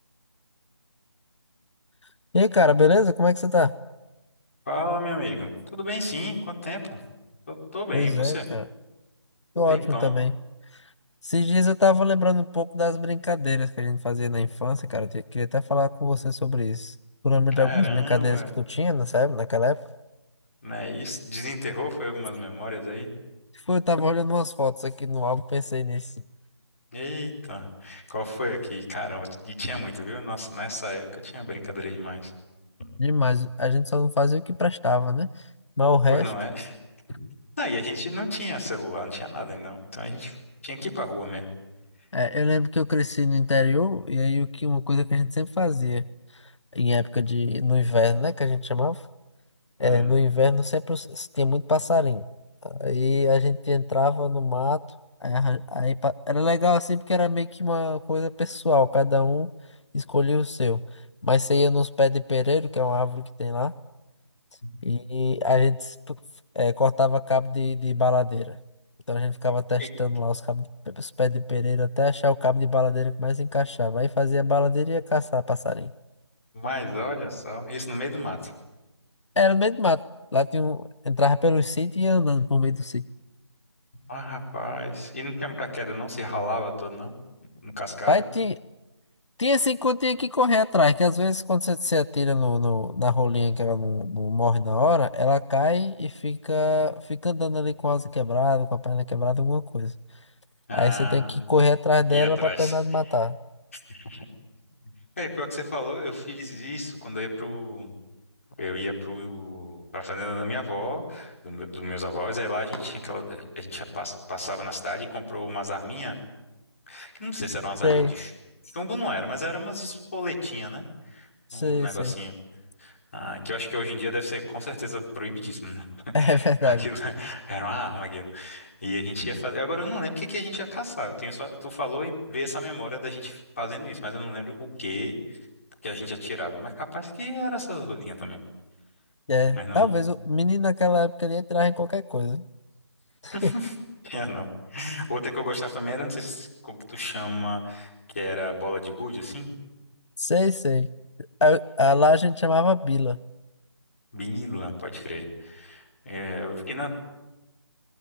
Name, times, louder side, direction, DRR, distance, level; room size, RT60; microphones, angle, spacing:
voice 1, 2.3-3.7 7.9-8.6 9.6-10.3 11.2-16.9 17.2-19.8 23.7-26.1 33.0-35.3 35.8-36.3 42.1-46.0 46.7-49.0 49.8-52.2 52.6-54.8 55.2-59.5 59.9-60.8 61.2-63.7 64.8-66.2 66.6-68.6 69.1-75.9 79.4-80.0 80.3-83.0 88.1-88.5 89.4-99.9 100.7-103.4 117.8-118.1 121.5-122.1 126.1-126.9 139.3-142.4 143.2-143.5 150.2-150.9 151.4-153.2, left 3 dB, 85° left, 17 dB, 0.9 m, -23 dB
voice 2, 4.7-7.0 7.5-8.4 9.7-10.1 17.5-18.5 20.6-23.1 26.9-32.3 32.8-32.9 36.1-36.7 37.6-40.3 40.6-41.5 49.8-50.1 64.6-64.7 69.8-69.9 76.5-78.5 84.1-87.1 87.6-88.3 100.7-101.4 102.1-103.0 103.9-104.2 105.2-107.9 108.6-116.1 116.9-118.3 118.6-122.3 122.8-125.9 126.2-135.4 135.8-138.4 139.5-140.0 143.3-143.7 144.0-149.5 154.1-156.9, left 1 dB, 30° left, 0 dB, 4.9 m, -32 dB
sound 1, 108.9-119.0, left 1 dB, 55° left, 7.5 m, -49 dB
27.5 x 22.0 x 9.6 m, 1.0 s
figure-of-eight pair, 175°, 15 cm